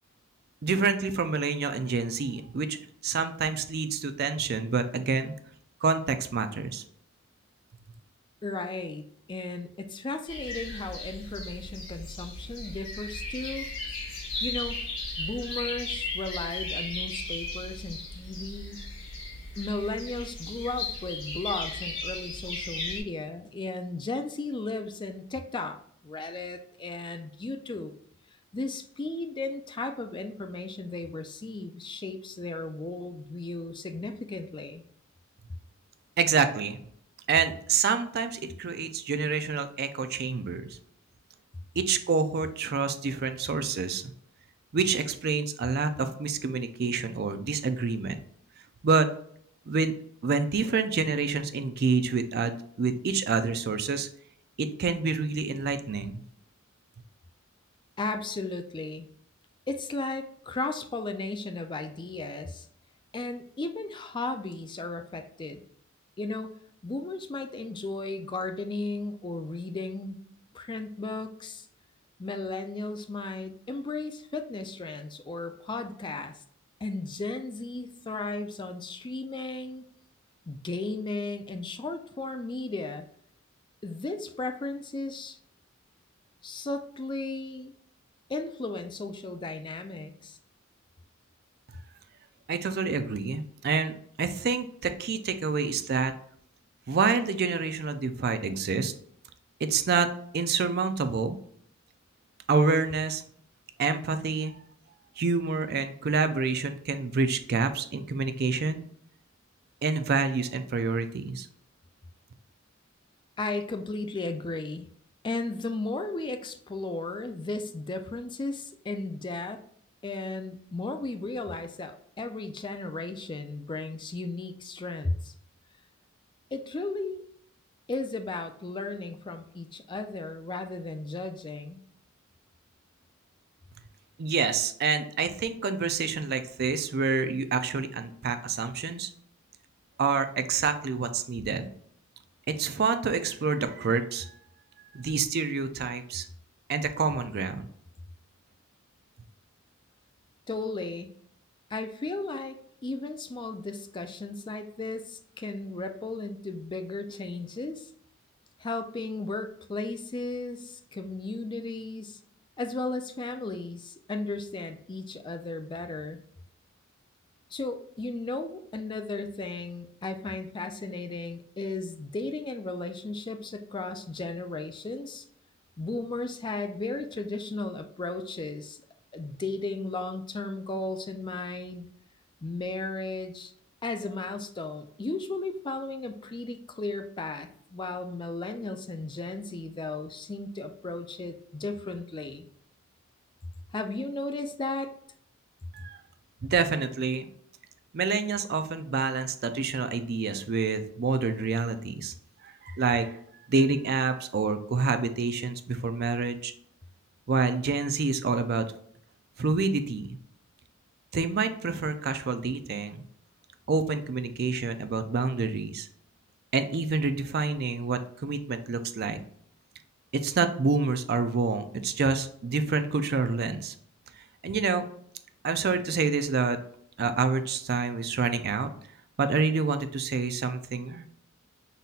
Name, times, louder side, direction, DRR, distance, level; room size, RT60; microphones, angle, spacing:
voice 1, 0.6-2.8 3.0-5.3 5.8-6.8 36.2-36.8 37.3-40.8 41.8-44.1 44.7-48.2 48.8-49.1 49.7-49.9 50.2-54.1 54.6-56.2 92.5-96.1 96.9-98.9 99.7-101.4 102.5-103.2 103.8-104.6 105.2-108.8 109.8-111.5 134.2-139.1 140.0-141.7 142.6-144.4 144.9-146.3 146.7-147.7 195.7-196.0 196.4-197.3 197.9-202.1 202.4-203.2 203.5-206.5 207.3-208.7 209.4-210.2 211.1-213.0 213.7-215.9 216.5-219.2 220.1-223.7 224.2-224.9 225.4-226.6 227.0-228.7 229.2-231.1, right 4 dB, 50° right, 10 dB, 0.4 m, -27 dB
voice 2, 8.4-13.7 14.4-14.8 15.2-18.8 19.6-27.9 28.5-34.9 58.0-59.1 59.7-62.7 63.1-65.6 66.2-66.5 66.8-70.2 70.5-71.7 72.2-76.3 76.8-79.9 80.5-83.0 83.8-85.4 86.4-87.7 88.3-90.4 113.4-114.9 115.2-119.6 120.0-125.3 126.5-127.2 127.9-131.8 150.5-151.1 151.7-157.9 158.6-162.2 162.6-166.2 167.5-175.2 175.8-178.8 179.1-181.9 182.4-183.5 183.8-192.5 193.7-194.9, left 3 dB, 25° left, 8 dB, 0.4 m, -35 dB
sound 1, 10.3-23.0, left 3 dB, 65° left, 1.6 m, -36 dB
5.3 x 4.0 x 2.4 m, 0.64 s
head